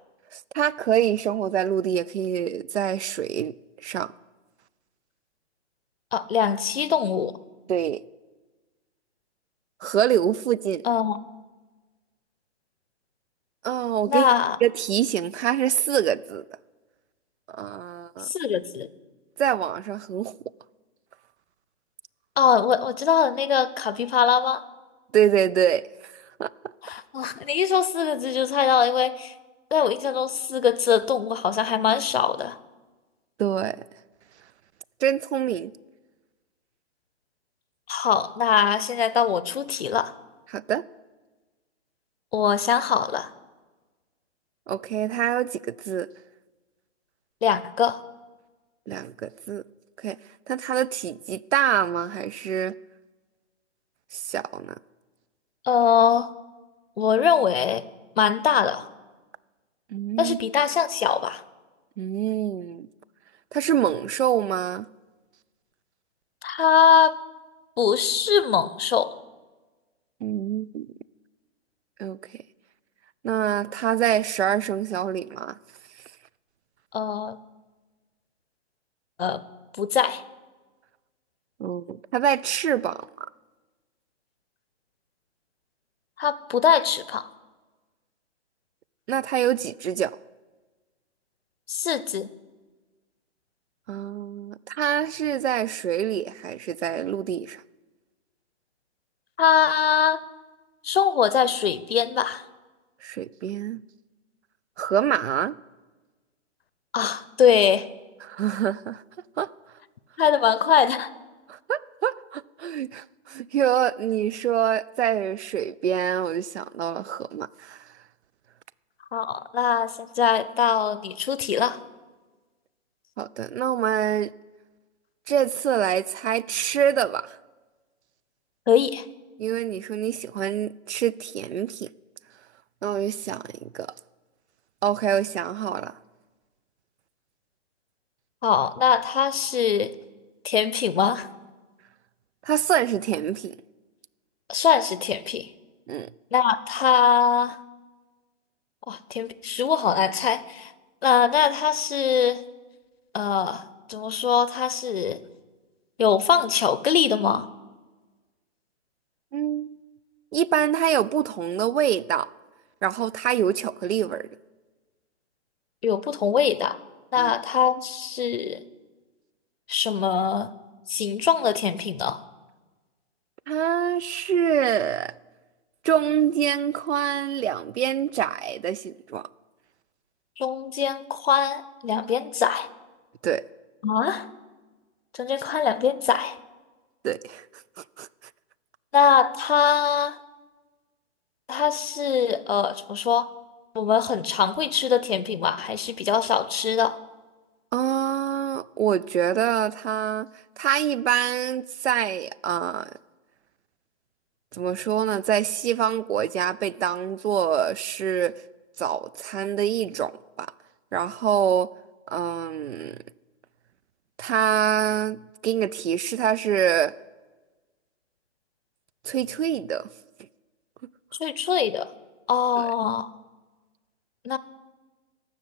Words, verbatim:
它可以生活在陆地，也可以在水上。啊，两栖动物。对，河流附近。嗯，嗯，我给你一个那提醒，它是四个字的。嗯，四个字。在网上很火。哦，我我知道了，那个卡皮巴拉吗？对对对，哇，你一说四个字就猜到了，因为在我印象中四个字的动物好像还蛮少的。对，真聪明。好，那现在到我出题了，好的我想好了， ，OK，它有几个字？两个，两个字。OK，那它的体积大吗？还是小呢？呃，我认为蛮大的，但是嗯比大象小吧。嗯，它是猛兽吗？它不是猛兽，嗯，OK，那它在十二生肖里吗？呃呃，不在，嗯，它在翅膀吗？它不带翅膀，那它有几只脚？四只，嗯，它是在水里还是在陆地上？它生活在水边吧？水边，河马。啊，对，猜的蛮快的。因为你说在水边，我就想到了河马。好，那现在到你出题了。好的，那我们这次来猜吃的吧，可以，因为你说你喜欢吃甜品，那我就想一个。OK，我想好了。好，那它是甜品吗？它算是甜品。算是甜品。嗯，那它，哇，甜品食物好难猜。那那它是，呃，怎么说？它是有放巧克力的吗？嗯，一般它有不同的味道，然后它有巧克力味儿的。有不同味道。那嗯，它是什么形状的甜品呢？它是中间宽，两边窄的形状。中间宽，两边窄。对啊？中间宽，两边窄。对，那它它是呃怎么说？我们很常会吃的甜品吗？还是比较少吃的？嗯，我觉得它它一般在呃怎么说呢，在西方国家被当做是早餐的一种吧。然后，嗯，它给你个提示，它是脆脆的。脆脆的对，哦。那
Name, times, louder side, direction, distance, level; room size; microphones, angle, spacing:
voice 1, 0.3-3.5 3.8-4.1 7.7-8.0 9.8-10.8 13.6-14.3 14.6-16.4 17.5-18.3 19.4-20.4 25.1-26.1 26.4-26.5 33.4-33.8 35.0-35.7 40.5-40.8 44.7-46.1 48.9-49.6 50.0-50.2 50.5-52.7 54.1-54.8 59.9-60.4 62.0-62.9 63.5-64.9 70.2-70.9 72.0-72.2 73.2-75.6 81.6-83.3 89.1-90.2 93.9-97.6 103.0-103.8 104.8-105.5 108.2-109.0 109.4-109.5 111.5-117.8 123.2-124.3 125.3-127.4 129.4-131.9 132.8-133.9 134.8-135.9 142.4-143.5 145.9-146.1 159.3-159.8 160.3-162.3 162.8-164.3 167.2-167.3 173.5-175.1 175.8-179.3 183.2-183.4 187.0-187.4 188.0-188.1 197.7-200.3 200.6-202.9 204.5-208.3 208.8-210.1 210.4-210.5 210.9-211.7 212.1-213.0 214.2-217.0 219.0-219.9, right 10 dB, 70° right, 0.5 m, -25 dB
voice 2, 6.1-7.3 10.8-11.2 14.1-14.6 18.2-18.9 22.4-24.6 26.8-29.3 29.7-32.6 37.9-40.1 42.3-43.3 47.4-48.0 55.6-56.3 57.0-57.8 58.2-58.9 60.2-61.4 66.4-67.1 67.8-69.1 76.9-77.4 79.2-79.4 79.8-80.2 86.2-87.3 91.7-92.3 99.4-100.2 100.8-102.4 106.9-107.8 110.2-111.1 119.1-121.8 128.7-129.0 138.4-139.9 140.4-141.3 144.5-145.5 146.3-147.6 148.9-150.7 151.0-152.4 153.1-153.6 153.9-155.2 156.0-157.5 165.8-166.8 167.1-168.6 169.7-170.5 170.9-172.2 180.4-182.7 183.8-184.3 185.1-186.4 188.9-190.2 191.5-193.3 193.7-197.0 221.2-221.9 222.3-223.1 224.2-224.4, left 8 dB, 55° left, 0.7 m, -22 dB
14.5 x 6.0 x 9.8 m
hypercardioid pair, 175°, 35 cm